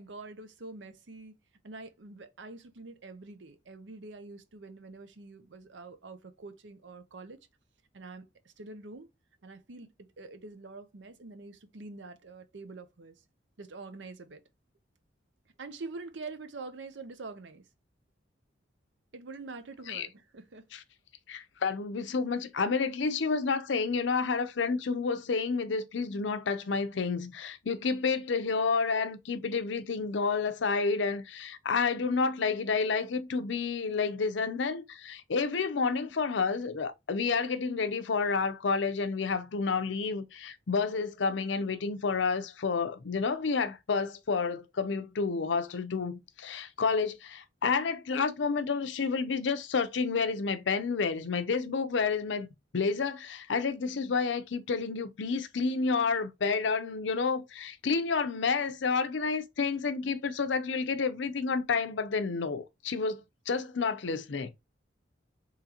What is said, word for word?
God, it was so messy, and I I used to clean it every day. Every day I used to when whenever she was out, out for coaching or college, and I'm still in room, and I feel it uh, it is a lot of mess, and then I used to clean that uh, table of hers, just organize a bit, and she wouldn't care if it's organized or disorganized. It wouldn't matter to Right. her. That would be so much. I mean, at least she was not saying, you know, I had a friend who was saying me this, please do not touch my things. You keep it here and keep it everything all aside. And I do not like it. I like it to be like this. And then every morning for us, we are getting ready for our college and we have to now leave. Bus is coming and waiting for us for, you know, we had bus for commute to hostel to college, and at last moment also she will be just searching, where is my pen, where is my this book, where is my blazer. I like, this is why I keep telling you, please clean your bed and, you know, clean your mess, organize things and keep it so that you'll get everything on time. But then no, she was just not listening.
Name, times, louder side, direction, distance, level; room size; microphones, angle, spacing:
voice 1, 0.0-1.3 1.6-7.4 7.9-9.1 9.4-13.2 13.6-14.4 15.6-17.6 19.1-20.7 60.0-60.1, right 3 dB, 75° right, 0.7 m, -45 dB
voice 2, 21.3-52.5 52.7-63.2 63.5-64.5, left 4 dB, 75° left, 0.6 m, -30 dB
3.8 x 3.1 x 2.8 m
head